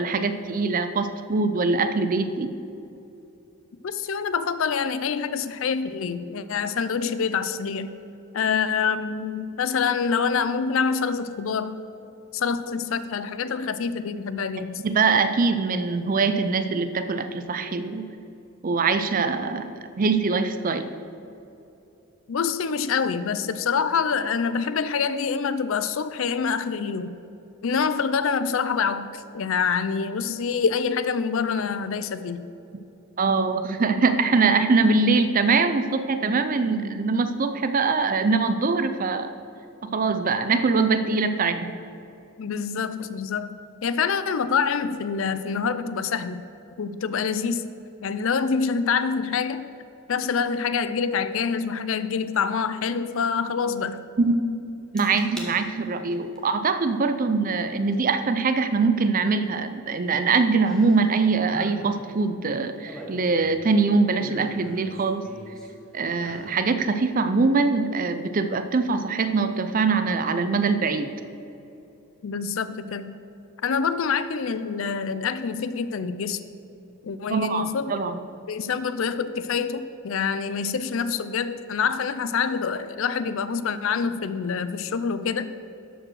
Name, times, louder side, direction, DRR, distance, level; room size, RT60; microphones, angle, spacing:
voice 1, 0.0-2.5 14.8-18.1 18.6-19.7 20.0-20.9 33.2-39.3 39.8-41.7 54.2-54.3 54.9-65.3 65.9-71.1 77.3-78.2, right 4 dB, 40° right, 10 dB, 0.5 m, -23 dB
voice 2, 3.8-8.0 8.3-11.8 12.3-14.8 22.3-27.2 27.6-32.5 42.4-43.5 43.8-46.4 46.8-47.7 48.0-49.7 50.1-54.0 72.2-73.1 73.6-76.4 77.0-77.9 78.5-85.5, left 6 dB, 60° left, 13 dB, 0.4 m, -26 dB
sound 1, 55.0-55.5 56.0-56.4 57.9-58.0 60.6-61.2 61.4-61.8 62.6-63.6 64.2-65.7 66.1-66.6 67.1-67.2, equal, 5° left, 1.2 m, -42 dB
12.5 x 5.1 x 6.2 m, 2.8 s
head